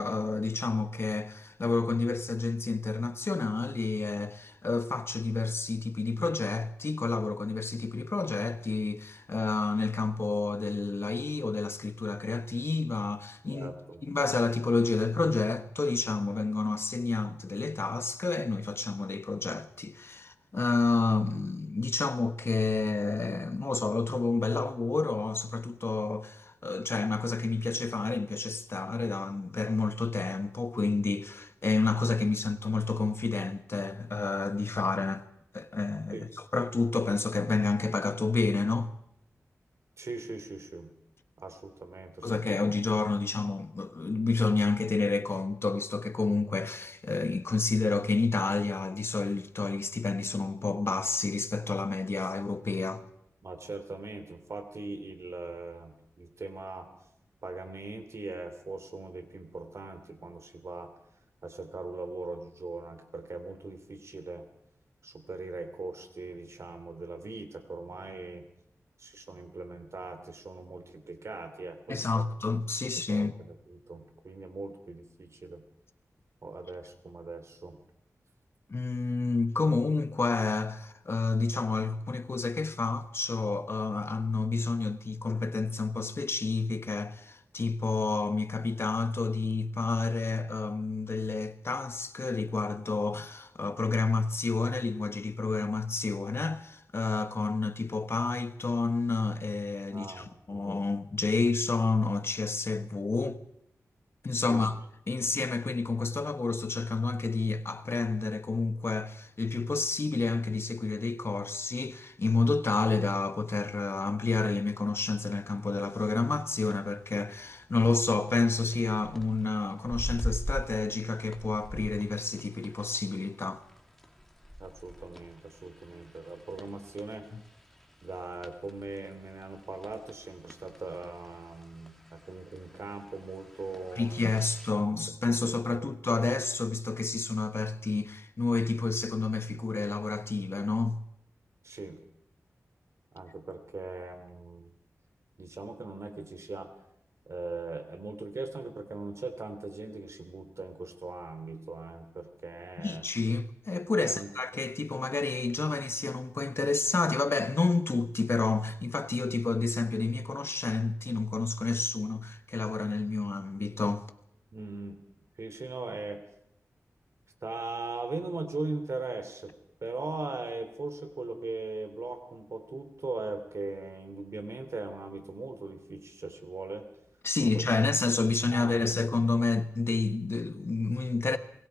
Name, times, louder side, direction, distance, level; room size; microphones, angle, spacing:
voice 1, 0.0-13.7 14.0-35.2 35.5-38.9 42.2-53.0 71.9-73.3 78.7-103.4 104.2-104.8 105.1-123.6 127.3-127.4 134.0-141.0 152.8-164.0 177.2-181.4, left 3 dB, 50° left, 1.4 m, -30 dB
voice 2, 13.5-14.0 36.1-36.2 40.0-40.9 41.4-42.7 53.4-56.9 57.4-60.9 61.4-64.5 65.0-68.5 69.0-72.3 72.8-75.6 76.4-77.8 99.9-100.7 104.5-104.7 105.2-105.3 124.6-127.3 128.0-134.3 134.7-134.9 135.3-135.9 141.6-142.0 143.1-144.7 145.4-146.7 147.3-153.1 154.0-154.3 164.5-165.0 165.4-166.2 167.4-169.5 169.8-176.9 177.4-177.7 178.2-178.9, right 3 dB, 60° right, 3.0 m, -40 dB
sound 1, 115.4-134.7, equal, 5° left, 2.9 m, -44 dB
28.0 x 22.0 x 4.7 m
wide cardioid pair, 75°, 6 cm